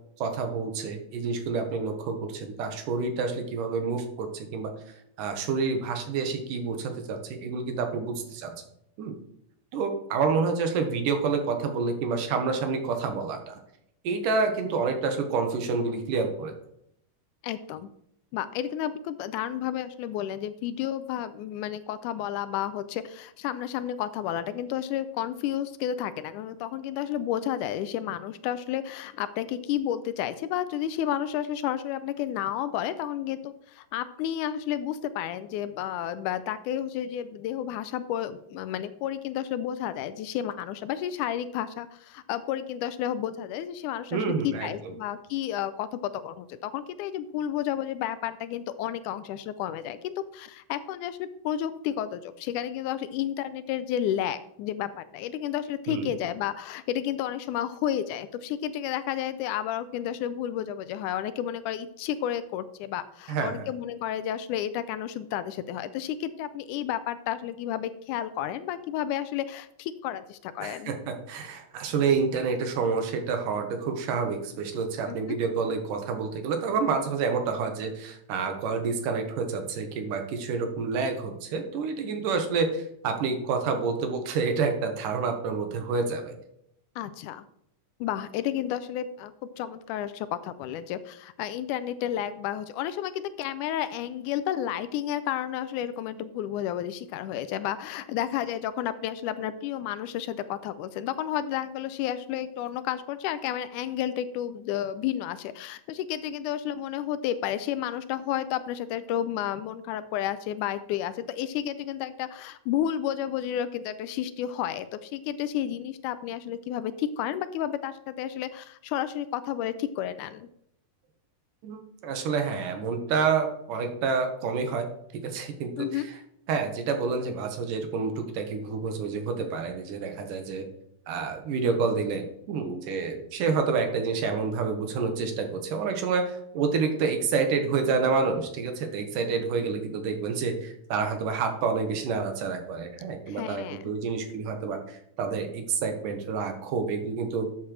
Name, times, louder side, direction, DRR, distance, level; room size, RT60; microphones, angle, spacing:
voice 1, 0.2-4.7 5.2-8.5 9.0-9.2 9.7-13.6 14.0-16.5 44.1-44.7 55.9-56.1 63.3-63.7 70.6-86.3 121.6-124.8 125.1-126.1 126.5-130.7 131.1-147.5, right 5 dB, 90° right, 5 dB, 2.8 m, -28 dB
voice 2, 17.4-17.9 18.3-70.9 75.1-75.4 87.0-87.5 88.0-120.5 125.8-126.0 143.3-143.9, left 11 dB, 80° left, 13 dB, 2.0 m, -31 dB
12.0 x 7.4 x 3.2 m, 0.74 s
omnidirectional pair, 3.7 m